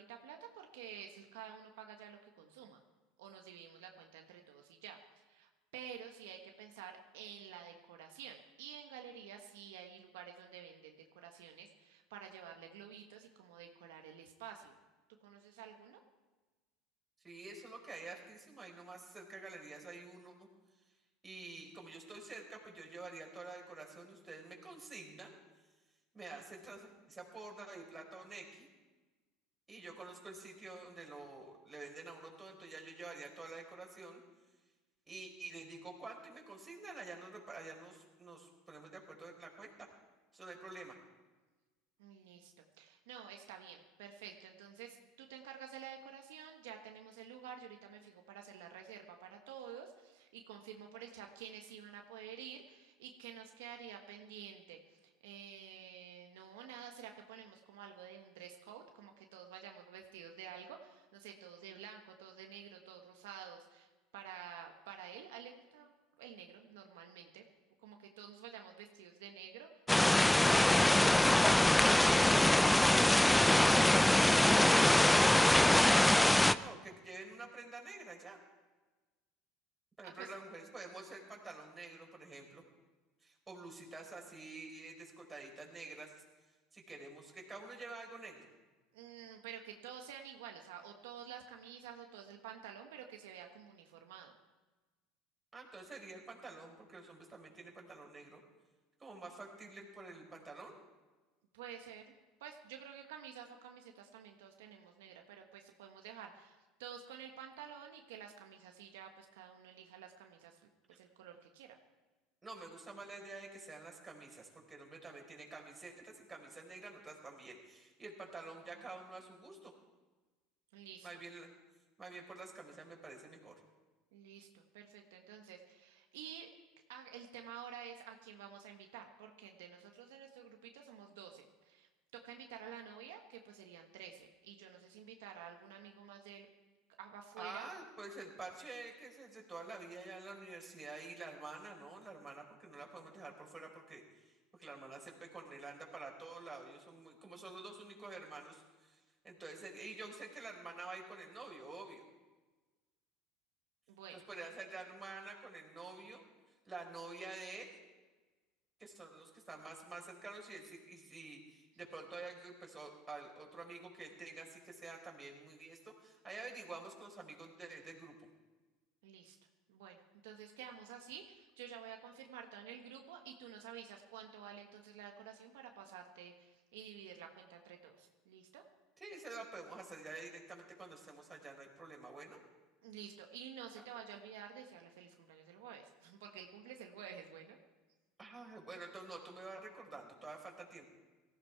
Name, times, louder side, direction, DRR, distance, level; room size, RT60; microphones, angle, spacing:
voice 1, 0.0-2.8 3.2-5.0 5.3-14.7 15.2-16.0 42.0-65.9 66.2-67.4 67.8-69.7 70.1-71.3 71.8-74.0 80.0-80.3 88.9-94.3 101.5-102.1 102.4-110.6 110.9-111.8 120.7-121.1 124.1-126.5 126.9-136.5 137.0-137.7 153.9-154.2 169.0-169.4 169.7-178.6 182.8-187.6, right 9 dB, 85° right, 4 dB, 1.4 m, -51 dB
voice 2, 17.2-20.3 21.2-25.4 26.1-28.7 29.7-34.2 35.1-39.9 40.3-41.0 75.0-78.4 80.0-82.6 83.2-86.1 86.7-88.5 95.5-98.4 99.0-100.8 112.4-119.7 121.0-121.5 122.0-123.5 137.4-144.3 144.6-152.0 154.1-156.2 156.6-157.8 158.8-168.1 179.0-182.4 188.2-190.8, right 3 dB, 15° right, 0 dB, 4.4 m, -49 dB
sound 1, 69.9-76.5, left 1 dB, 5° left, 0.5 m, -25 dB
18.0 x 15.0 x 4.7 m, 1.2 s
supercardioid pair, 105°, 0 cm